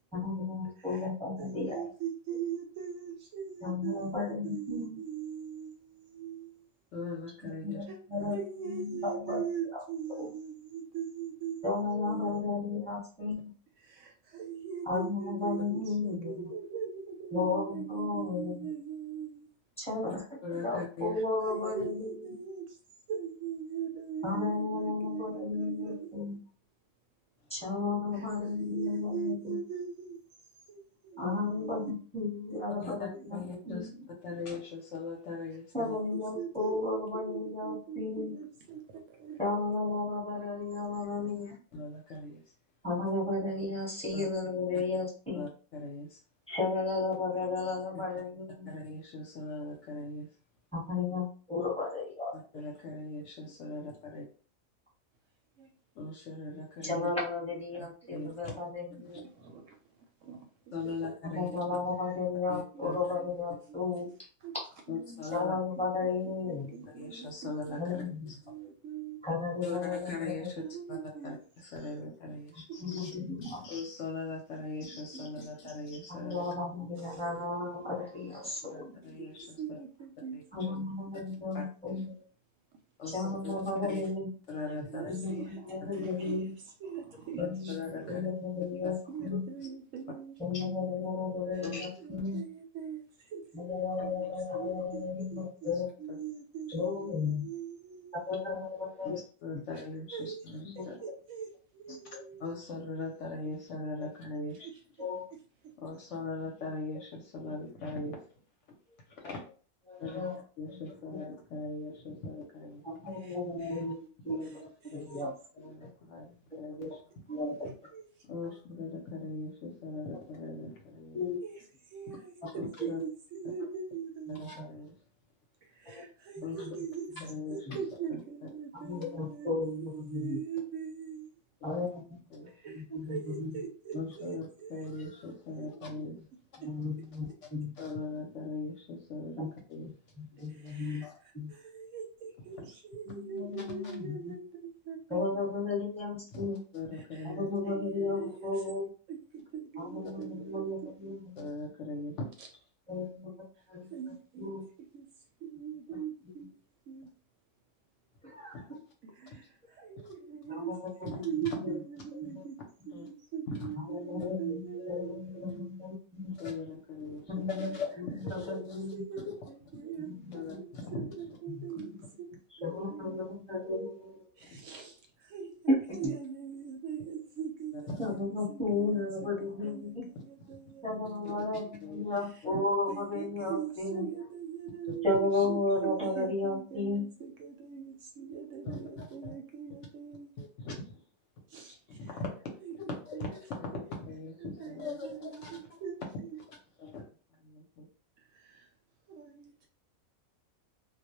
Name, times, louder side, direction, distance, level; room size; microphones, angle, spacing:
voice 1, 0.1-1.8 3.6-5.0 7.6-8.4 8.6-9.4 10.2-10.3 11.6-13.5 14.9-16.4 17.3-18.7 19.8-20.1 20.6-22.1 24.2-26.4 27.5-29.6 31.2-33.4 33.7-34.0 35.7-38.3 39.4-41.6 42.8-45.4 46.5-48.7 50.7-52.3 56.8-59.2 61.2-64.2 64.5-64.6 65.3-66.8 67.8-68.3 69.2-70.5 72.8-73.6 76.1-79.0 80.5-82.2 83.1-84.3 85.1-86.5 87.4-89.5 90.4-92.4 93.5-95.9 96.7-97.5 98.1-99.2 99.5-99.6 100.7-100.8 102.1-102.2 105.0-105.2 109.9-110.3 112.8-114.0 114.2-114.7 114.9-115.3 115.6-115.9 116.8-117.0 117.3-117.7 121.1-121.4 124.5-124.6 125.9-126.0 126.4-126.7 128.8-130.4 131.6-132.2 132.7-133.6 133.9-134.1 136.6-137.7 139.4-139.5 140.2-141.0 141.3-141.5 143.1-144.3 145.1-146.6 147.2-148.8 149.8-151.5 152.9-153.9 154.4-154.6 155.9-156.0 158.2-158.8 160.5-160.8 161.1-161.2 161.5-161.7 162.3-162.4 163.9-166.3 167.3-167.7 168.1-169.0 170.0-170.6 171.5-171.9 172.6-174.3 175.7-176.1 178.0-180.1 180.8-184.0 185.0-187.0, left 3 dB, 5° left, 0.8 m, -34 dB
voice 2, 1.4-6.7 7.9-11.7 12.0-12.3 13.8-19.5 21.4-22.8 23.1-26.3 28.1-30.2 30.7-31.9 32.5-33.3 35.8-39.5 55.6-55.7 58.0-58.1 59.1-59.8 60.2-60.4 60.8-61.0 62.7-63.8 64.4-64.6 64.9-65.2 65.5-68.2 68.5-69.2 70.6-71.4 72.7-72.8 73.1-73.3 75.1-75.5 77.0-77.2 79.0-79.3 79.6-80.4 80.8-80.9 81.9-82.0 83.9-84.0 84.7-86.4 86.8-88.2 88.7-88.8 89.1-90.3 91.9-94.3 94.5-95.0 95.3-95.7 96.0-98.2 99.7-99.8 100.1-100.4 100.8-102.6 103.0-103.2 104.6-104.7 105.6-105.7 113.1-113.4 113.6-113.8 114.8-115.2 117.6-118.4 121.4-124.4 125.6-127.1 127.5-131.4 132.5-135.7 136.6-136.7 140.5-145.4 146.9-147.3 147.6-148.6 149.1-151.2 152.4-152.5 153.9-154.5 154.9-155.1 155.4-156.5 156.9-157.1 159.0-160.7 161.0-162.6 162.9-165.7 168.2-168.6 168.9-172.3 172.6-173.2 174.4-178.2 178.5-181.0 182.3-182.4 182.9-190.3 191.5-192.1 192.6-193.4 194.4-196.0 198.2-198.7 199.1-199.7, right 8 dB, 70° right, 0.8 m, -41 dB
voice 3, 6.9-7.8 8.2-8.3 20.0-20.2 20.4-21.2 32.8-33.9 34.2-36.0 41.7-42.4 44.1-44.3 45.3-46.2 47.9-48.0 48.7-50.3 52.3-54.2 55.9-57.1 58.1-58.6 59.0-59.2 60.7-61.6 62.5-63.1 64.9-65.5 66.9-68.4 69.6-70.6 70.9-71.0 71.2-73.1 73.4-76.5 78.4-79.8 80.3-80.4 80.7-80.8 81.5-81.6 83.0-83.5 83.8-84.0 84.5-85.2 85.8-86.1 87.4-88.2 90.5-90.6 91.6-92.2 95.7-95.8 96.1-96.2 99.0-101.0 101.9-102.0 102.4-104.7 105.8-108.2 109.1-109.4 110.0-112.8 114.3-114.5 114.9-115.1 115.5-117.0 118.2-121.2 122.1-122.2 122.5-123.0 124.3-124.9 126.4-126.7 127.2-127.8 128.1-128.2 132.3-132.5 133.9-136.2 137.8-139.9 140.4-140.7 141.0-141.1 146.3-146.4 146.7-147.5 151.4-152.3 158.5-158.7 160.0-160.1 161.0-161.2 162.9-163.1 163.5-163.7 166.4-168.9 169.2-169.4 170.3-171.1 174.5-174.6 177.9-178.2 180.5-180.6 181.8-182.0 182.4-182.7 184.9-185.0 188.6-189.3 190.4-191.0 191.9-192.6 192.9-195.6 196.5-197.0 197.4-197.9, left 3 dB, 65° left, 0.9 m, -40 dB
2.3 x 2.0 x 2.8 m
omnidirectional pair, 1.5 m